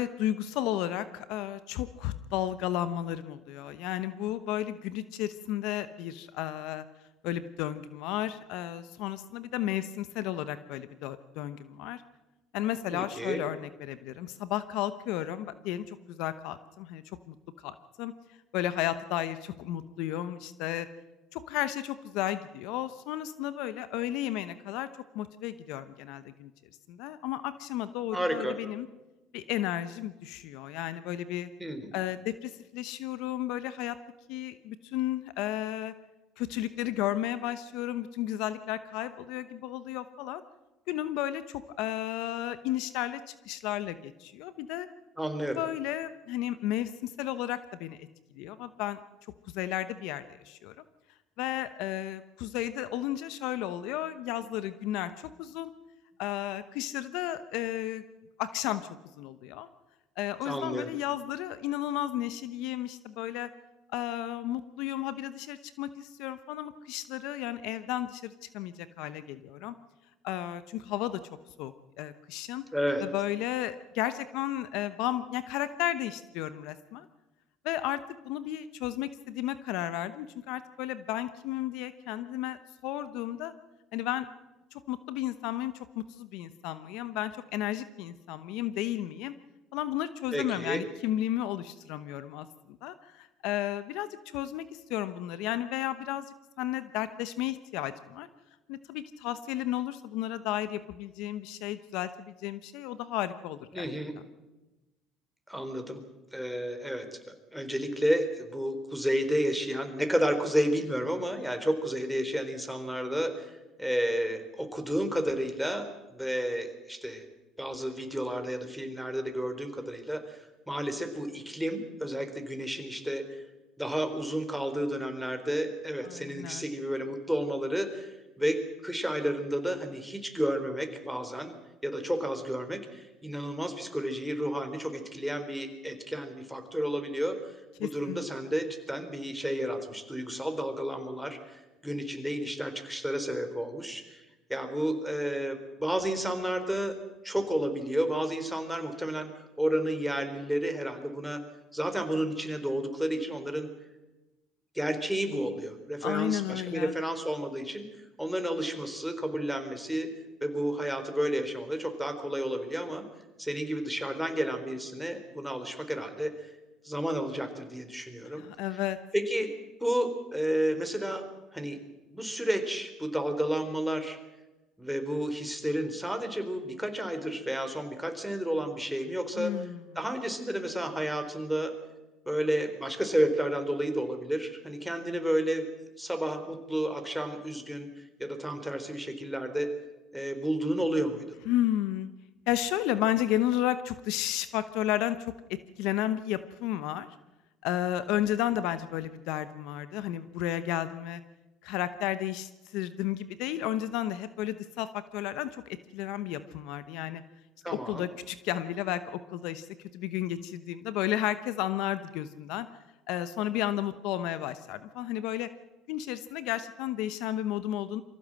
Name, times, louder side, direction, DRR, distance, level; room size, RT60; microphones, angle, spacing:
voice 1, 0.0-6.8 7.2-12.0 12.5-17.3 17.6-18.1 18.5-20.9 21.3-24.9 25.1-26.5 26.9-28.9 29.3-31.5 31.9-33.9 34.3-35.9 36.4-40.4 40.9-44.9 45.5-48.1 48.3-49.0 49.5-50.8 51.4-55.7 56.2-58.0 58.4-58.9 59.2-59.7 60.2-63.5 63.9-69.7 70.2-71.2 71.6-72.6 73.0-77.1 77.6-78.0 78.2-83.5 83.9-84.3 84.7-89.3 89.7-98.3 98.7-103.9 126.0-126.6 137.8-138.2 156.0-156.9 168.2-169.0 179.4-179.8 191.5-192.1 192.5-197.1 197.6-201.2 201.6-207.2 207.7-209.7 209.9-212.7 213.1-215.5 215.9-218.0, left 13 dB, 75° left, 13 dB, 0.9 m, -33 dB
voice 2, 12.9-13.4 28.1-28.6 31.6-31.9 45.2-45.6 60.4-60.9 72.7-73.0 90.3-90.8 103.7-104.2 105.5-106.0 106.3-107.1 107.5-117.2 117.6-120.4 120.7-123.4 123.8-131.5 131.8-144.2 144.5-146.9 147.2-149.3 149.6-151.4 151.7-153.7 154.7-157.9 158.2-160.1 160.4-163.0 163.4-166.5 166.8-168.4 169.1-171.3 171.5-171.8 172.1-174.2 174.8-179.5 180.0-181.7 182.3-185.7 186.0-187.9 188.2-189.7 190.1-191.2 207.6-208.1, equal, ahead, 6 dB, 4.0 m, -31 dB
24.5 x 15.5 x 7.7 m, 1.1 s
supercardioid pair, 85°, 0 cm